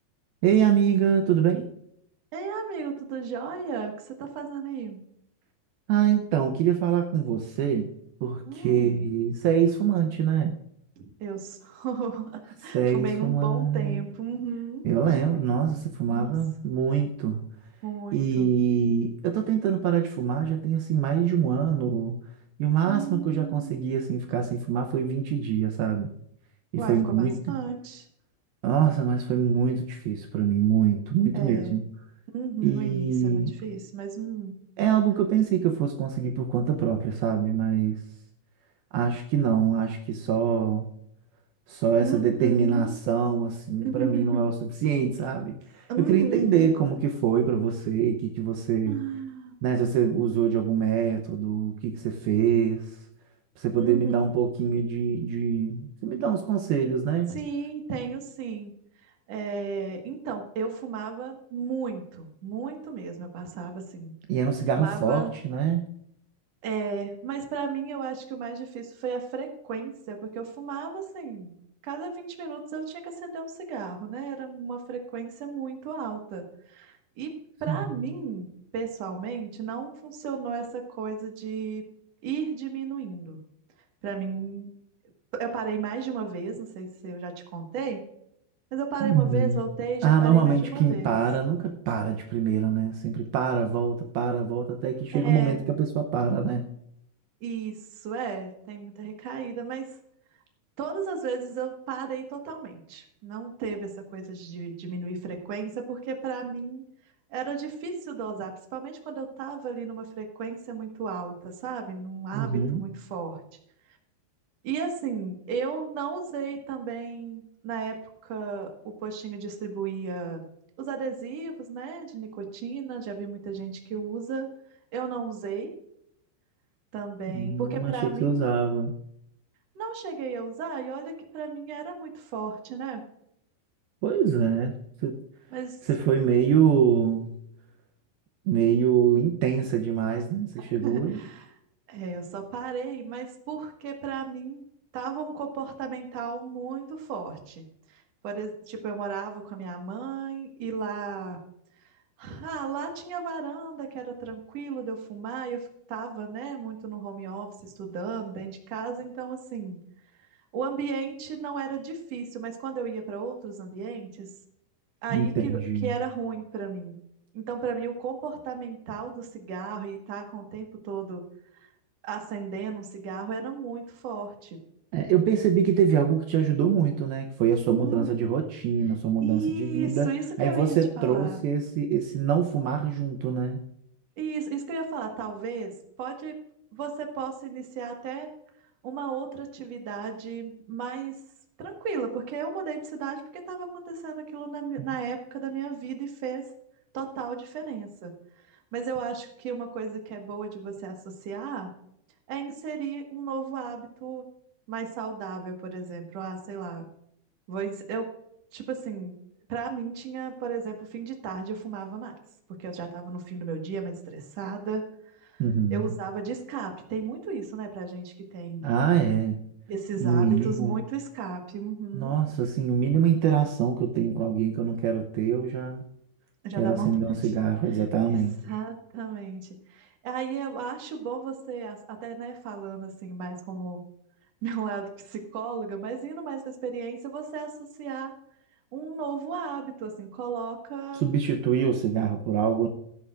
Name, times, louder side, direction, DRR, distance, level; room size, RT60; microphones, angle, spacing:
voice 1, 0.4-1.7 5.9-7.9 8.2-10.6 12.7-14.0 14.8-17.4 18.1-22.2 22.6-26.1 26.7-27.6 28.6-31.8 32.6-33.6 34.8-38.0 38.9-40.9 41.7-49.0 49.6-52.9 53.6-57.4 64.3-65.9 77.7-77.8 89.0-89.6 90.0-96.6 112.3-112.8 127.3-129.0 134.0-134.7 135.0-135.2 135.9-137.3 138.5-141.2 165.1-165.9 174.9-180.1 180.4-183.6 215.4-215.9 218.6-219.4 220.0-220.8 221.9-225.8 226.6-228.4 241.0-242.7, right 8 dB, 85° right, 5 dB, 2.1 m, -24 dB
voice 2, 2.3-5.0 8.5-9.1 11.0-14.9 16.1-16.3 17.8-18.5 22.8-23.8 24.4-24.5 26.8-28.1 31.3-31.7 32.3-34.6 42.0-42.9 43.8-44.4 45.9-46.7 48.9-49.5 53.8-54.4 57.3-64.1 64.8-65.3 66.6-71.6 71.8-77.3 77.6-81.8 82.2-83.4 84.0-84.7 85.3-88.1 88.7-91.2 95.1-95.6 97.4-100.0 100.8-106.8 107.3-113.4 113.9-114.0 114.6-118.0 118.2-120.4 120.8-124.5 124.9-125.7 126.9-128.6 129.8-133.0 135.5-135.8 140.6-141.5 141.9-144.6 144.9-151.4 151.8-151.9 152.2-159.8 160.2-164.3 165.0-167.0 167.3-171.2 171.6-171.7 172.0-174.6 177.7-178.3 179.2-181.4 184.2-185.7 186.0-186.4 186.7-188.3 188.8-191.2 191.6-196.4 196.9-201.7 202.3-204.3 204.7-206.8 207.5-208.1 208.5-209.1 209.5-212.1 212.5-215.4 215.7-218.7 219.7-222.2 226.4-227.3 227.7-233.8 234.4-238.1 238.7-241.0, right 6 dB, 55° right, 3 dB, 1.8 m, -34 dB
17.0 x 10.5 x 2.5 m, 0.74 s
omnidirectional pair, 5.4 m